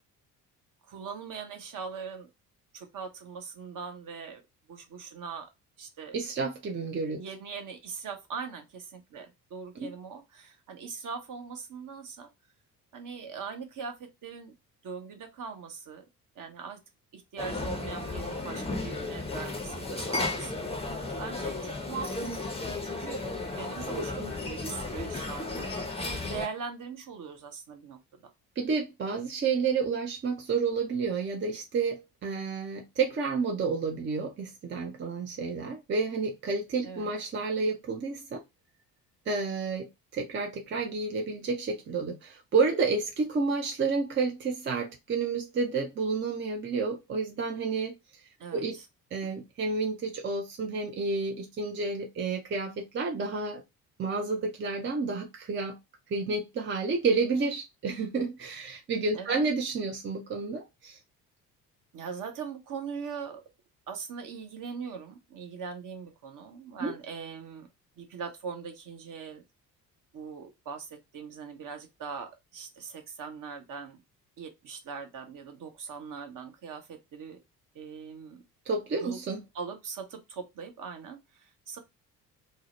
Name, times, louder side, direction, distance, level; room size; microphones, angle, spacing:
voice 1, 0.8-2.3 2.7-4.4 4.7-5.5 5.8-6.1 7.2-12.3 12.9-14.5 14.8-16.0 16.4-16.8 17.1-20.6 21.2-22.4 22.8-23.3 23.6-28.2 36.8-37.1 48.4-48.8 59.1-59.4 61.9-63.4 63.9-67.7 68.0-69.4 70.1-74.0 74.4-77.4 77.7-78.4 79.0-79.2 79.5-81.8, right 6 dB, 40° right, 0.9 m, -41 dB
voice 2, 6.1-7.2 9.8-9.9 24.0-24.3 28.6-38.4 39.3-47.9 48.5-48.8 49.1-53.6 54.0-55.8 56.1-61.0 66.8-66.9 78.7-79.4, right 4 dB, 25° right, 0.6 m, -30 dB
sound 1, 17.4-26.5, left 2 dB, 15° left, 0.7 m, -34 dB
2.8 x 2.0 x 2.9 m
figure-of-eight pair, 50°, 47 cm